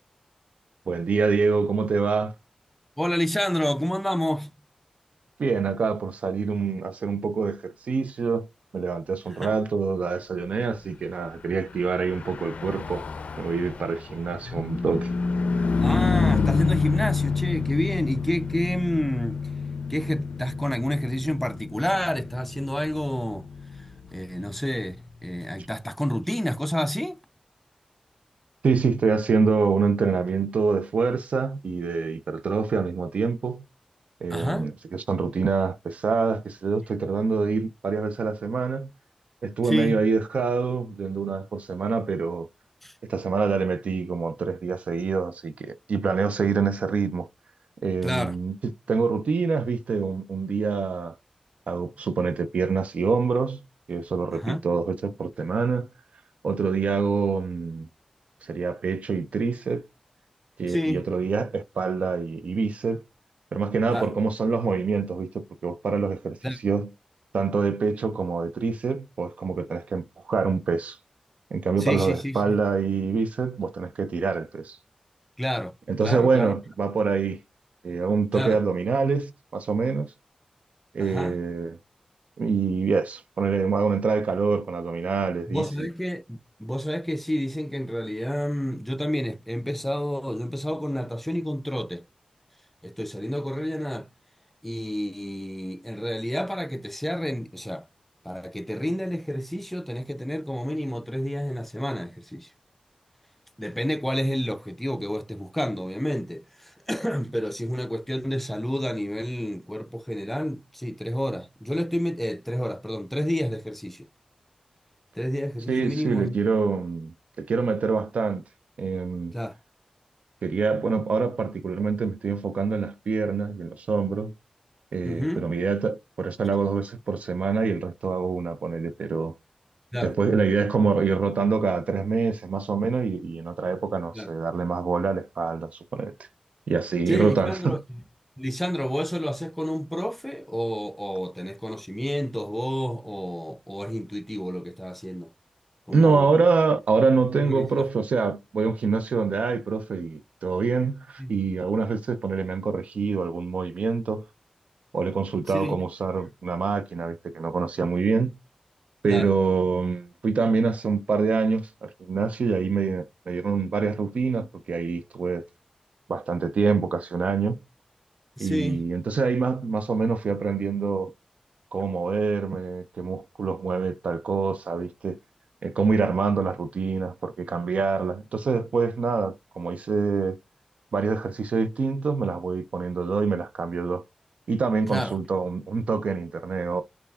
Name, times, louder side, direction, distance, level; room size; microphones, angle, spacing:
voice 1, 0.9-2.3 5.4-8.5 8.7-13.0 13.4-15.1 28.6-33.6 34.2-38.9 39.4-42.5 43.0-47.3 47.8-51.1 51.7-53.6 53.9-55.9 56.4-57.9 58.4-59.8 60.6-63.0 63.5-66.4 66.6-66.9 67.3-71.0 71.5-74.8 75.9-77.4 77.8-80.1 80.9-81.8 82.4-85.9 115.7-118.4 118.8-119.3 120.4-124.3 124.9-129.3 130.0-136.1 136.7-137.8 145.9-154.2 154.9-158.3 159.0-165.4 166.1-167.6 168.4-171.1 171.7-175.2 175.6-180.4 180.9-184.0 184.5-186.8, right 4 dB, 80° right, 0.5 m, -25 dB
voice 2, 3.0-4.5 9.4-9.6 15.8-19.4 19.9-23.5 23.8-25.0 25.2-27.2 34.3-34.7 39.6-40.0 42.8-42.9 48.0-48.3 54.3-54.6 60.6-61.1 63.9-64.1 66.4-66.6 71.8-72.6 75.4-75.7 76.0-76.5 78.3-78.6 81.0-81.4 85.5-92.0 92.8-94.1 94.6-97.9 98.2-102.5 103.6-114.0 115.1-116.3 119.3-119.6 125.0-125.5 129.9-130.1 134.1-134.3 137.1-138.0 138.4-145.3 145.9-146.3 147.4-147.7 151.2-151.3 155.5-155.8 159.1-159.3 168.4-168.8 184.9-185.2, equal, 5° left, 0.4 m, -29 dB
Car passing by / Truck, 11.7-25.4, left 4 dB, 75° left, 0.4 m, -29 dB
5.4 x 2.3 x 2.3 m
cardioid pair, 70°, 2 cm